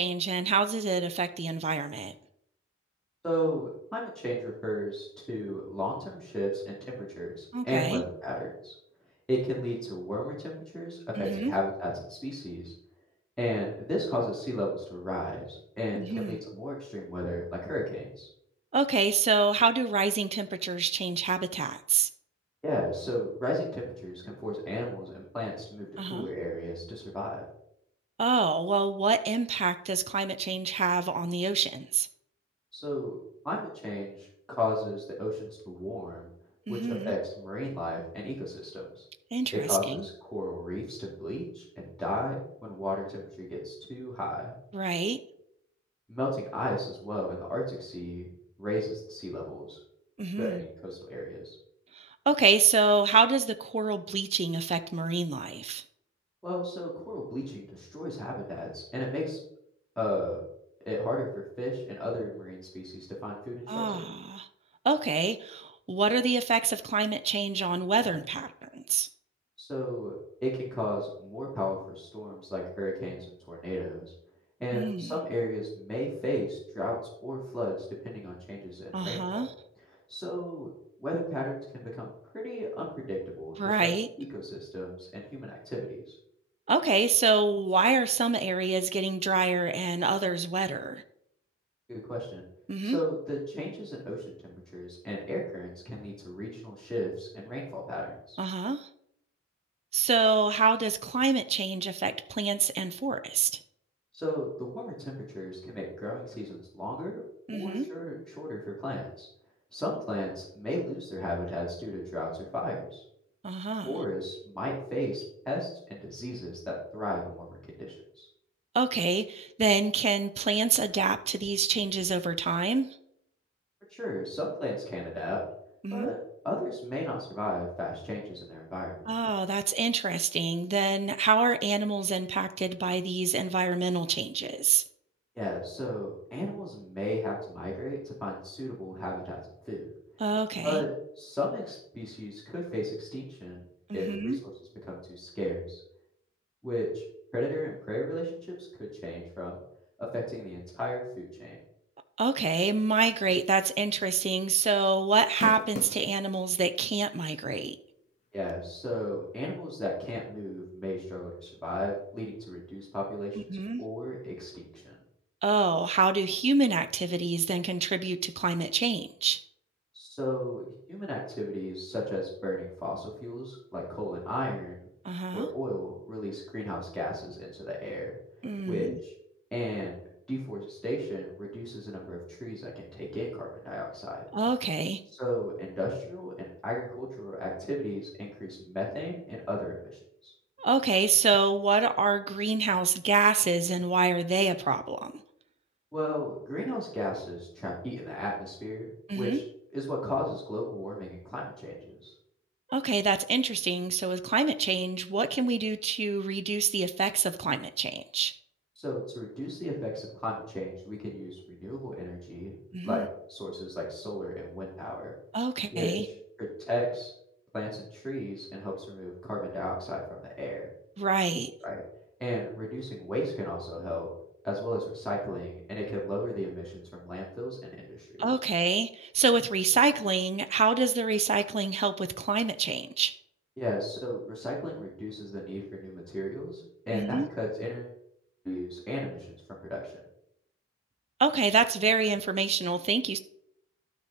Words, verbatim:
change and how does it affect the environment? So, climate change refers to long term shifts in temperatures and Okay. weather patterns. It can lead to warmer temperatures affecting Mhm. habitats and species, and this causes sea levels to rise and can lead Mhm. to more extreme weather like hurricanes. Okay, so how do rising temperatures change habitats? Yeah, so rising temperatures can force animals and plants to move to Uh-huh. cooler areas to survive. Oh, well, what impact does climate change have on the oceans? So, climate change causes the oceans to warm, which Mhm. affects marine life and ecosystems. It Interesting. causes coral reefs to bleach and die when water temperature gets too high. Right. Melting ice as well in the Arctic Sea raises the sea levels, Mhm. threatening coastal areas. Okay, so how does the coral bleaching affect marine life? Well, so coral bleaching destroys habitats and it makes uh, it harder for fish and other marine species to find food and shelter. Ah. Okay. What are the effects of climate change on weather patterns? So it can cause more powerful storms like hurricanes and tornadoes, and Mm. some areas may face droughts or floods depending on changes in Uh-huh. rainfall. So weather patterns can become pretty unpredictable, disrupting Right. ecosystems and human activities. Okay, so why are some areas getting drier and others wetter? Good question. Mhm. So the changes in ocean temperatures and air currents can lead to regional shifts in rainfall patterns. Uh-huh. So how does climate change affect plants and forest? So the warmer temperatures can make growing seasons longer or Mhm. shorter, shorter for plants. Some plants may lose their habitats due to droughts or fires. Uh-huh. Forests might face pests and diseases that thrive in warmer conditions. Okay, then can plants adapt to these changes over time? For sure, some plants can adapt, Mhm. but others may not survive fast changes in their environment. Oh, that's interesting. Then how are animals impacted by these environmental changes? Yeah, so animals may have to migrate to find suitable habitats and food. Okay. But some ex- species could face extinction if Mhm. resources become too scarce, which predator and prey relationships could change from, affecting the entire food chain. Okay, migrate. That's interesting. So what happens to animals that can't migrate? Yeah, so animals that can't move may struggle to survive, leading to reduced populations Mhm. or extinction. Oh, how do human activities then contribute to climate change? So, human activities such as burning fossil fuels like coal and iron Uh-huh. or oil release greenhouse gases into the air, Mm. which and deforestation reduces the number of trees that can take in carbon dioxide. Okay. So, industrial and agricultural activities increase methane and other emissions. Okay, so what are greenhouse gases and why are they a problem? Well, greenhouse gases trap heat in the atmosphere, Mhm. which is what causes global warming and climate changes. Okay, that's interesting. So with climate change, what can we do to reduce the effects of climate change? So, to reduce the effects of climate change, we can use renewable energy, Mhm. like sources like solar and wind power, Okay. which protects plants and trees and helps remove carbon dioxide from the air, Right. right? And reducing waste can also help, as well as recycling, and it can lower the emissions from landfills and industries. Okay. So with recycling, how does the recycling help with climate change? Yeah, so recycling reduces the need for new materials, and Mhm. that cuts energy use and emissions from production. Okay, that's very informational. Thank you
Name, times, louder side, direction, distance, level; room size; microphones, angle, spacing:
voice 1, 0.0-2.1 7.5-8.0 11.2-11.5 16.0-16.4 18.7-22.1 26.0-26.3 28.2-32.1 36.7-37.1 39.3-40.1 44.7-45.2 50.2-50.6 52.0-55.8 63.7-64.5 64.8-69.1 74.7-75.1 78.9-79.5 83.6-84.1 86.7-91.0 92.7-93.0 98.4-98.9 99.9-103.6 107.5-107.9 113.4-114.0 118.7-122.9 125.8-126.1 129.1-134.8 140.2-140.8 143.9-144.4 152.2-157.7 163.5-163.8 165.4-169.4 175.0-175.5 178.4-179.0 184.3-185.0 190.6-195.1 199.1-199.4 202.7-208.3 212.7-213.1 215.3-216.1 221.0-221.5 228.2-233.1 236.9-237.3 241.2-243.2, right 4 dB, 30° right, 0.5 m, -27 dB
voice 2, 3.2-8.7 9.3-12.7 13.4-18.3 22.6-27.4 32.7-33.2 33.4-34.3 34.6-36.3 36.7-39.0 39.6-44.5 46.1-48.3 48.6-49.8 50.4-51.5 56.4-59.4 60.0-60.4 60.9-64.0 69.6-70.1 70.4-74.1 74.6-77.7 78.0-79.5 80.1-80.7 81.0-83.9 84.3-86.1 91.9-92.5 92.8-98.4 104.1-107.2 107.5-109.3 109.7-113.0 113.8-118.3 123.9-125.4 125.9-126.2 126.4-129.1 135.3-139.4 139.6-139.9 140.6-143.6 143.9-144.4 144.8-145.8 146.6-147.0 147.3-149.6 150.1-151.6 158.3-163.5 163.8-165.0 169.9-174.9 175.3-178.2 178.6-179.1 179.5-180.0 180.3-184.2 185.2-190.3 195.9-199.4 199.7-202.1 208.8-212.6 212.8-213.0 213.3-215.1 215.7-216.1 216.4-217.1 217.5-220.0 220.4-220.7 221.6-221.8 222.2-224.1 224.4-228.3 233.6-237.9 238.4-239.4 239.7-240.0, equal, 5° left, 2.7 m, -35 dB
sound 1, 153.4-153.7 154.0-154.1 155.1-156.1 156.8-156.9 158.5-158.6, left 3 dB, 35° left, 0.4 m, -36 dB
11.5 x 6.1 x 4.2 m
head